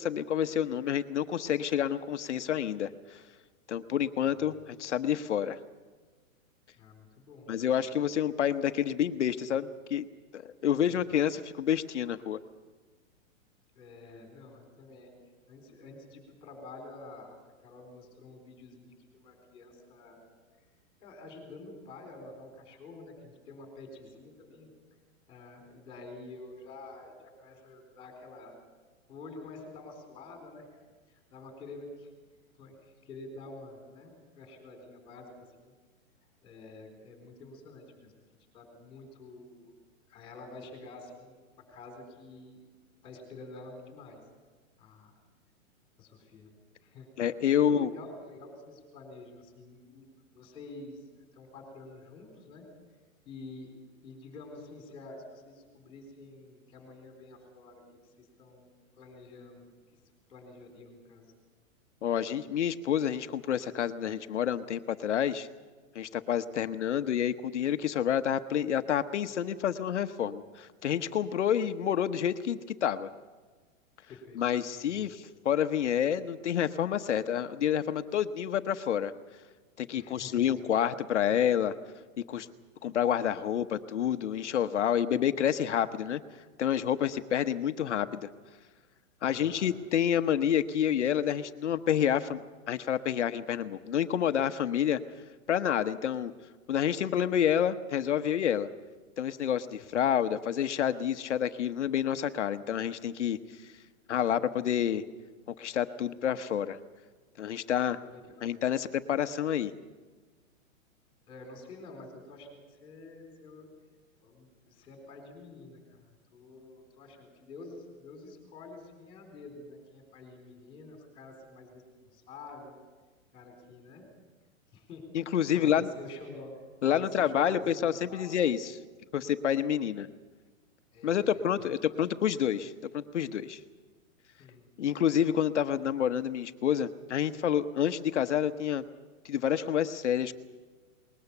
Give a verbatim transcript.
saber qual vai ser o nome, a gente não consegue chegar num consenso ainda. Então, por enquanto, a gente sabe de fora. Ah, muito bom. Mas eu acho que você é um pai daqueles bem bestas, sabe? Que eu vejo uma criança e fico bestinha na rua. É, não, eu também. Antes, antes de ir pro trabalho, a Carol mostrou um videozinho aqui de uma criança ajudando o pai a lavar o cachorro, né? Que a gente tem uma petzinha também. Ah, e daí eu já, já começo a dar aquela... O olho começa a dar uma suada, né? Dá uma querer, querer dar uma, né? Uma chuladinha básica, assim. É, é muito emocionante mesmo. A gente tá muito... Aí ela vai chegar, assim, uma casa que tá esperando ela demais, a, a Sofia. É, eu... Legal, legal que vocês se planejam, assim. Vocês estão quatro anos juntos, né? E, e digamos assim, se, a, se vocês descobrissem que amanhã vem a Flora, o que vocês estão planejando, o que vocês planejariam em casa? Ó, a gente, minha esposa, a gente comprou essa casa onde a gente mora há um tempo atrás, a gente está quase terminando, e aí com o dinheiro que sobrar, ela estava ela tava pensando em fazer uma reforma. Que a gente comprou e morou do jeito que estava. Mas se fora vier, não tem reforma certa. O dinheiro da reforma todinho vai para fora. Tem que construir um quarto para ela, e comprar guarda-roupa, tudo, enxoval, e bebê cresce rápido, né? Então as roupas se perdem muito rápido. A gente tem a mania aqui, eu e ela, da gente não aperrear, a gente fala aperrear aqui em Pernambuco, não incomodar a família para nada. Então, quando a gente tem um problema eu e ela, resolve eu e ela. Então esse negócio de fralda, fazer chá disso, chá daquilo, não é bem nossa cara. Então a gente tem que ralar para poder conquistar tudo para fora. Então a gente está a gente tá nessa preparação aí. É, não sei não, mas eu tô achando que você, você é pai de menina, cara. Tô, tô achando que Deus, Deus escolhe assim a dedo, né? Quem é pai de menina, os caras são mais responsáveis, cara que, né? Inclusive lá, lá no trabalho o pessoal sempre dizia isso, que você é pai de menina. Mas eu tô pronto, eu tô pronto pros dois, tô pronto pros dois. Inclusive quando eu tava namorando minha esposa, a gente falou, antes de casar eu tinha tido várias conversas sérias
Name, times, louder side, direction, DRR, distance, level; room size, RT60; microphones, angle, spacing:
voice 1, 0.0-3.2 3.7-5.6 7.5-10.0 10.3-12.4 47.2-47.9 62.0-65.5 65.9-73.1 74.4-79.1 79.8-81.8 82.3-82.5 82.8-86.2 86.6-88.3 89.2-95.0 95.5-96.3 96.7-98.7 99.2-103.4 104.1-105.0 105.6-106.8 107.4-108.0 108.4-109.7 125.1-125.9 126.8-128.7 129.1-130.1 131.0-133.6 134.8-138.8 139.2-140.3, left 9 dB, 55° left, 10 dB, 1.0 m, -28 dB
voice 2, 4.2-4.6 6.8-8.0 11.0-11.1 13.7-15.1 15.5-17.4 17.6-20.2 20.6-20.7 21.0-24.7 25.3-28.6 29.1-30.8 31.1-32.1 32.6-35.3 35.6-35.7 36.2-38.1 38.5-39.7 40.1-42.6 43.0-44.2 44.8-45.1 46.0-46.5 46.8-47.1 47.5-52.7 53.3-53.7 54.0-59.7 60.3-61.3 74.1-74.4 74.9-75.1 79.9-80.7 89.2-89.8 99.7-100.1 108.1-108.5 111.3-113.7 114.2-122.7 123.3-124.1 124.7-125.1 125.5-126.6 126.9-128.4 130.9-132.2 134.4-134.7, left 2 dB, 15° left, 3 dB, 4.0 m, -48 dB
20.5 x 20.0 x 7.1 m, 1.4 s
hypercardioid pair, 175°, 41 cm